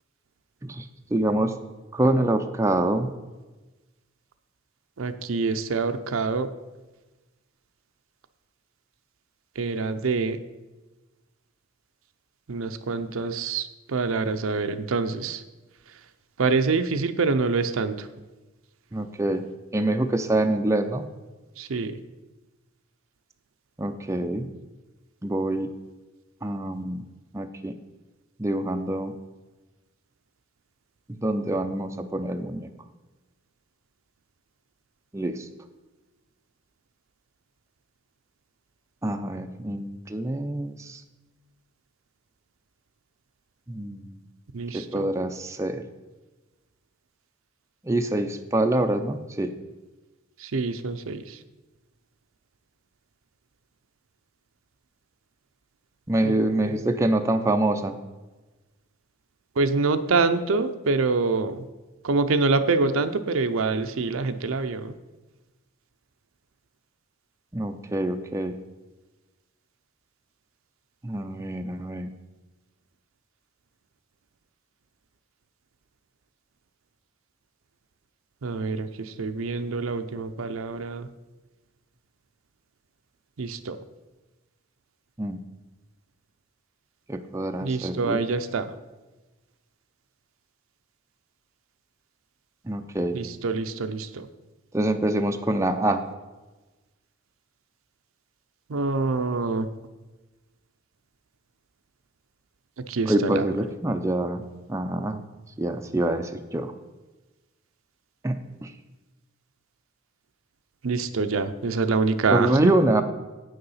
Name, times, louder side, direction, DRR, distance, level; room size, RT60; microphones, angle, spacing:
voice 1, 1.1-1.5 1.9-3.1 18.9-19.4 19.7-21.0 23.8-24.5 25.2-25.7 26.4-27.0 27.3-27.7 28.4-29.1 31.1-32.7 35.1-35.5 39.0-41.0 43.7-44.2 44.7-45.8 47.8-49.5 56.1-58.0 67.5-68.5 71.0-72.1 85.2-85.4 87.1-88.2 92.7-93.2 94.7-96.0 103.1-104.4 104.7-105.2 105.6-106.7 108.2-108.7 112.3-113.0, right 1 dB, 15° right, 6 dB, 0.5 m, -25 dB
voice 2, 5.0-6.5 9.6-10.4 12.5-15.4 16.4-18.1 21.6-21.9 44.5-45.1 50.4-51.4 56.2-56.9 59.6-61.6 62.0-64.9 78.4-81.1 83.4-83.8 87.6-88.7 93.1-94.3 98.7-99.7 102.9-103.4 110.8-112.7, right 4 dB, 70° right, 10 dB, 0.6 m, -26 dB
8.7 x 6.7 x 5.6 m, 1.2 s
head